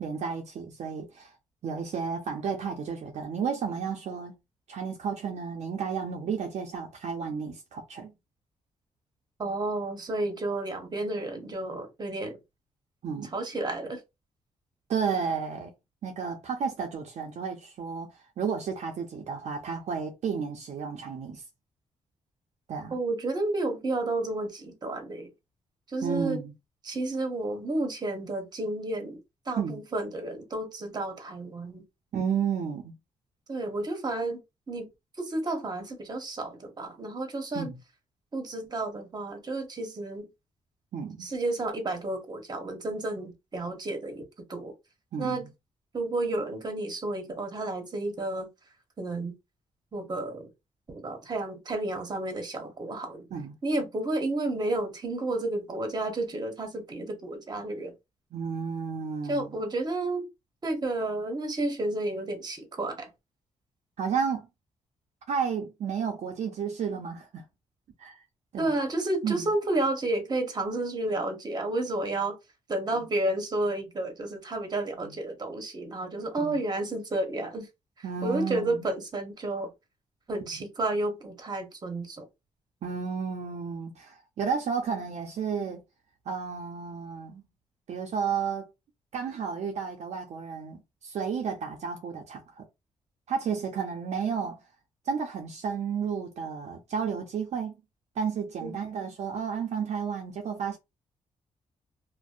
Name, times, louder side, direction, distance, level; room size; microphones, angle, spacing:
voice 1, 0.0-1.3 1.6-4.3 4.7-8.1 13.0-13.3 14.9-15.7 16.0-21.4 22.7-23.0 26.0-26.5 29.6-29.8 32.1-32.9 37.5-37.8 40.9-41.3 45.1-45.4 53.3-53.5 58.3-59.4 64.0-64.5 65.3-67.4 68.0-68.2 68.5-68.7 69.2-69.4 72.9-73.0 75.0-75.1 76.4-76.6 78.0-78.8 82.8-85.8 86.3-87.4 87.9-88.7 89.1-90.8 91.0-92.6 93.3-94.6 95.1-97.8 98.2-100.8, right 6 dB, 65° right, 0.5 m, -32 dB
voice 2, 9.4-12.4 13.3-14.0 22.9-25.3 25.9-26.4 26.8-29.2 29.5-31.8 33.5-34.4 34.7-34.9 35.2-37.7 38.3-40.3 41.2-44.7 45.2-45.5 45.9-48.5 49.0-49.3 49.9-50.5 50.9-53.2 53.6-57.9 59.3-60.2 60.6-63.1 68.6-72.4 72.7-77.7 78.0-79.7 80.3-82.3 98.6-98.7, right 2 dB, 35° right, 0.8 m, -31 dB
2.5 x 2.0 x 2.4 m
cardioid pair, 75°, 13 cm